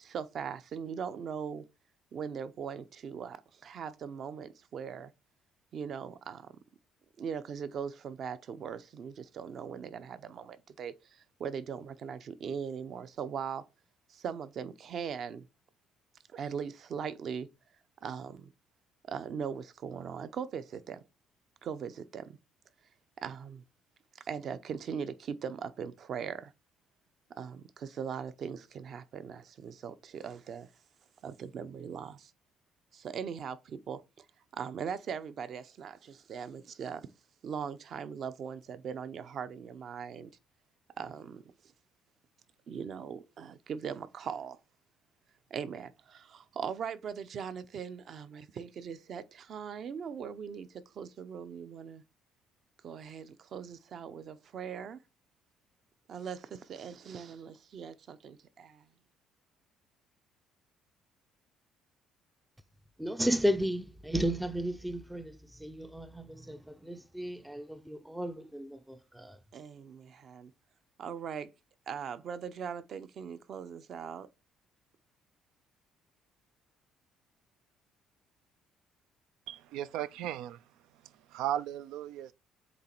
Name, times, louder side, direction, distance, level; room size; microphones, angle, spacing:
voice 1, 0.0-1.6 2.1-5.1 5.7-6.5 7.2-13.6 14.1-15.5 16.3-17.5 18.0-18.5 19.1-21.0 21.6-22.4 23.2-23.6 24.1-26.5 27.3-30.7 31.2-32.3 32.9-34.3 34.5-37.1 37.4-40.3 41.0-41.4 42.7-44.6 45.5-52.0 52.8-55.0 56.1-58.9 69.5-70.5 71.0-71.5 71.9-74.3, right 7 dB, 45° right, 0.7 m, -40 dB
voice 2, 63.0-69.4, equal, 5° right, 0.4 m, -34 dB
voice 3, 79.5-80.6 81.3-82.3, right 12 dB, 85° right, 0.4 m, -36 dB
8.0 x 3.2 x 4.4 m
cardioid pair, 160°, 0 cm